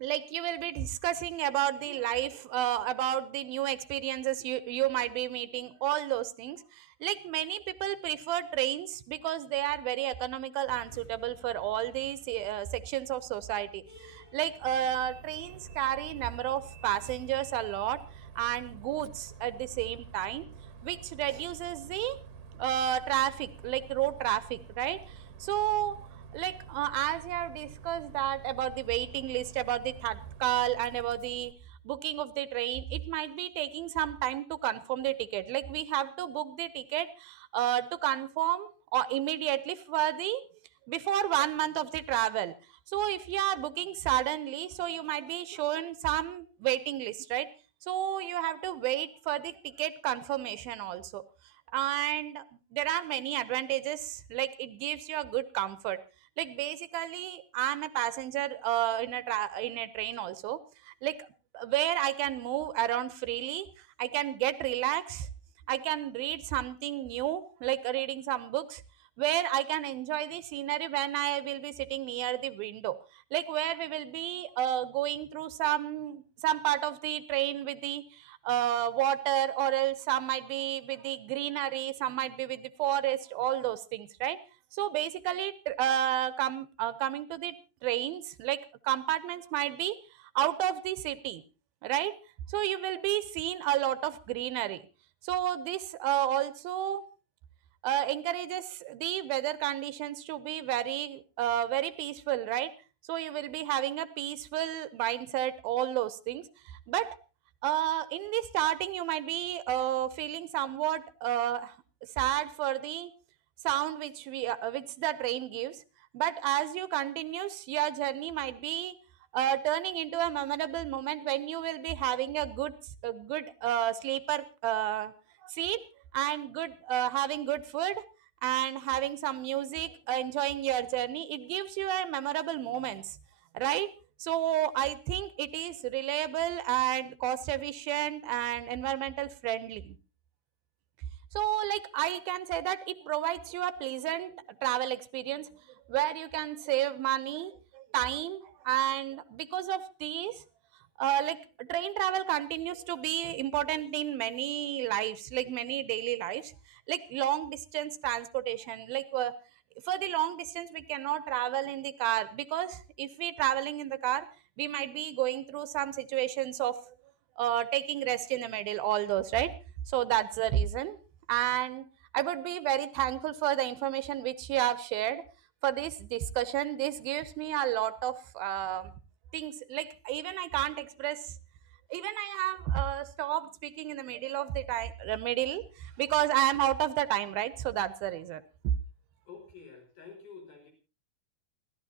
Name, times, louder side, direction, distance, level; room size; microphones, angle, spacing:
voice 1, 0.0-18.0 18.4-20.5 20.8-22.2 22.6-26.0 26.3-31.5 31.8-40.4 40.9-42.5 42.9-47.5 47.9-51.2 51.7-56.0 56.4-60.6 60.9-61.3 61.5-63.7 64.0-65.3 65.7-68.8 69.2-73.0 73.3-84.4 84.7-87.6 87.8-91.4 91.8-92.2 92.5-94.9 95.2-97.1 97.8-102.7 103.1-107.2 107.6-111.7 112.2-113.1 113.6-115.8 116.1-119.0 119.3-122.8 123.0-125.1 125.4-125.8 126.1-128.0 128.4-133.2 133.5-133.9 134.2-140.0 141.3-145.5 145.9-150.4 151.0-159.4 159.9-164.3 164.6-166.9 167.4-169.6 169.9-171.0 171.3-171.9 172.1-175.2 175.6-178.9 179.3-181.3 181.9-188.7, right 13 dB, 80° right, 2.7 m, -31 dB
sound 1, 10.6-16.4, right 3 dB, 15° left, 1.1 m, -55 dB
Bus, 14.6-31.5, right 6 dB, 60° right, 1.9 m, -48 dB
voice 2, 189.3-190.7, left 5 dB, 80° left, 7.1 m, -48 dB
28.5 x 12.5 x 2.8 m
omnidirectional pair, 4.2 m